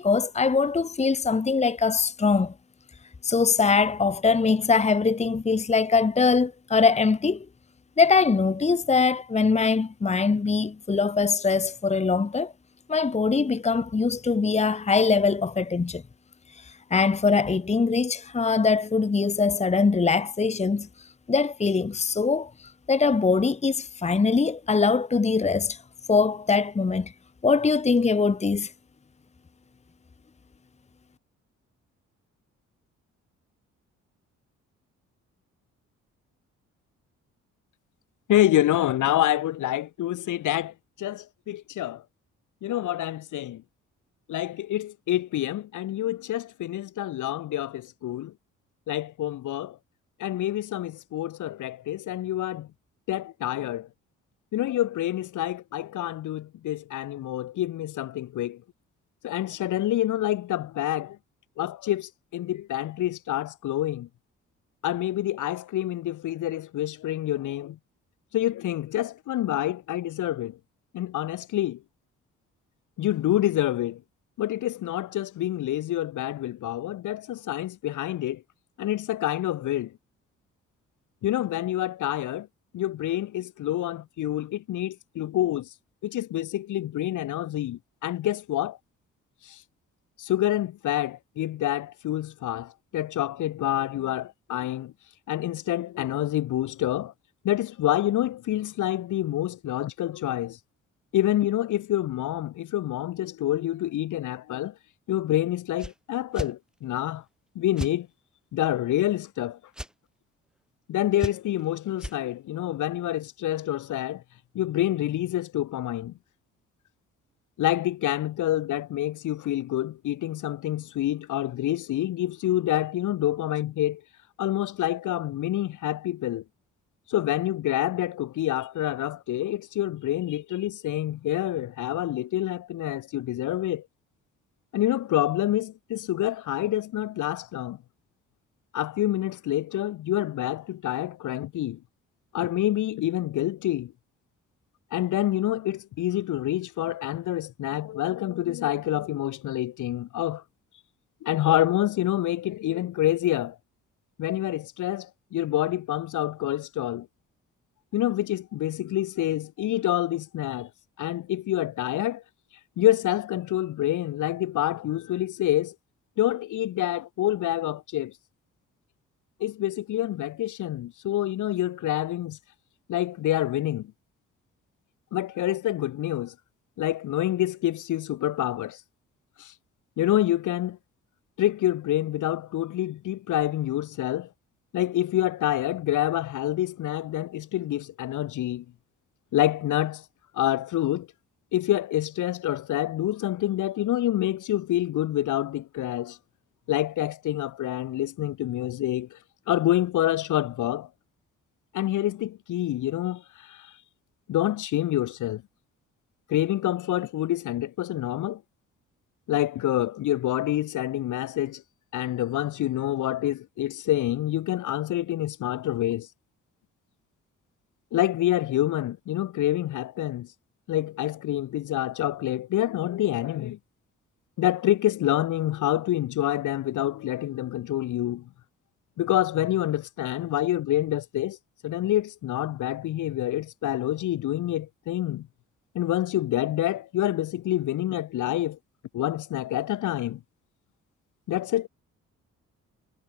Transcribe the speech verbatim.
because I want to feel something like a strong. So sad often makes a everything feels like a dull or a empty. That I notice that when my mind be full of a stress for a long time, my body become used to be a high level of attention. And for a eating rich, uh, that food gives a sudden relaxations, that feeling so that our body is finally allowed to the rest for that moment. What do you think about this? Hey, you know, now I would like to say that just picture, you know what I'm saying? Like it's eight p m and you just finished a long day of school, like homework and maybe some sports or practice, and you are that tired. You know, your brain is like, I can't do this anymore. Give me something quick. So, and suddenly, you know, like the bag of chips in the pantry starts glowing, or maybe the ice cream in the freezer is whispering your name. So you think, just one bite, I deserve it. And honestly, you do deserve it. But it is not just being lazy or bad willpower, that's a science behind it, and it's a kind of will. You know, when you are tired, your brain is low on fuel, it needs glucose, which is basically brain energy. And guess what? Sugar and fat give that fuels fast. That chocolate bar you are eyeing, an instant energy booster. That is why you know it feels like the most logical choice. Even you know, if your mom, if your mom just told you to eat an apple, your brain is like, apple. Nah, we need the real stuff. Then there is the emotional side. You know, when you are stressed or sad, your brain releases dopamine, like the chemical that makes you feel good. Eating something sweet or greasy gives you that you know dopamine hit, almost like a mini happy pill. So when you grab that cookie after a rough day, it's your brain literally saying, here, have a little happiness, you deserve it. And you know, problem is the sugar high does not last long. A few minutes later, you are back to tired, cranky, or maybe even guilty. And then, you know, it's easy to reach for another snack. Welcome to the cycle of emotional eating. Oh, and hormones, you know, make it even crazier. When you are stressed, your body pumps out cortisol, you know, which is basically says eat all the snacks. And if you are tired, your self-controlled brain, like the part usually says, don't eat that whole bag of chips. It's basically on vacation. So, you know, your cravings like they are winning. But here is the good news. Like knowing this gives you superpowers. You know, you can trick your brain without totally depriving yourself. Like if you are tired, grab a healthy snack then it still gives energy, like nuts or fruit. If you are stressed or sad, do something that you know you makes you feel good without the crash, like texting a friend, listening to music, or going for a short walk. And here is the key, you know, don't shame yourself. Craving comfort food is one hundred percent normal. Like uh, your body is sending message, and once you know what is it's saying, you can answer it in smarter ways. Like we are human, you know, craving happens. Like ice cream, pizza, chocolate, they are not the enemy. The trick is learning how to enjoy them without letting them control you. Because when you understand why your brain does this, suddenly it's not bad behavior, it's biology doing its thing. And once you get that, you are basically winning at life, one snack at a time. That's it.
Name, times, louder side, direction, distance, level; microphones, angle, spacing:
voice 1, 0.0-2.5 3.2-7.5 8.0-12.5 12.9-16.0 16.6-25.8 26.1-27.1 27.4-28.7, left 4 dB, 20° left, 1.1 m, -22 dB
voice 2, 38.3-42.0 42.6-43.6 44.3-48.3 48.9-49.8 50.2-52.7 53.1-53.9 54.5-58.6 59.2-61.2 61.6-64.1 64.8-67.8 68.3-70.6 70.9-71.8 73.0-74.0 74.4-78.4 78.8-79.9 81.2-82.5 82.7-85.7 86.0-88.8 89.4-89.6 90.2-94.9 95.3-97.1 97.4-100.6 101.1-104.7 105.1-107.2 107.5-108.1 108.5-109.6 110.9-114.2 114.5-116.1 117.6-124.0 124.4-126.4 127.1-133.8 134.7-137.8 138.7-141.8 142.3-143.9 144.9-150.4 151.2-153.6 154.2-157.1 157.9-160.7 161.0-162.2 162.8-165.7 166.2-168.1 169.4-172.4 172.9-173.9 175.1-176.3 176.8-178.8 179.4-179.5 180.0-180.8 181.4-184.3 184.7-188.6 189.3-190.0 190.3-191.1 191.5-196.2 196.7-199.2 199.5-200.9 201.7-203.7 204.3-205.4 206.3-208.4 209.3-211.6 211.9-216.1 217.9-220.3 220.7-223.6 224.4-228.3 229.0-231.4 231.6-235.3 235.7-238.6 238.9-240.2 241.3-241.7, left 13 dB, 80° left, 4.5 m, -27 dB
sound 1, 105.8-105.9 106.3-106.5 107.8-107.9 109.7-109.9 111.2-111.6 112.0-112.2, equal, ahead, 1.1 m, -33 dB
cardioid pair, 90°, 30 cm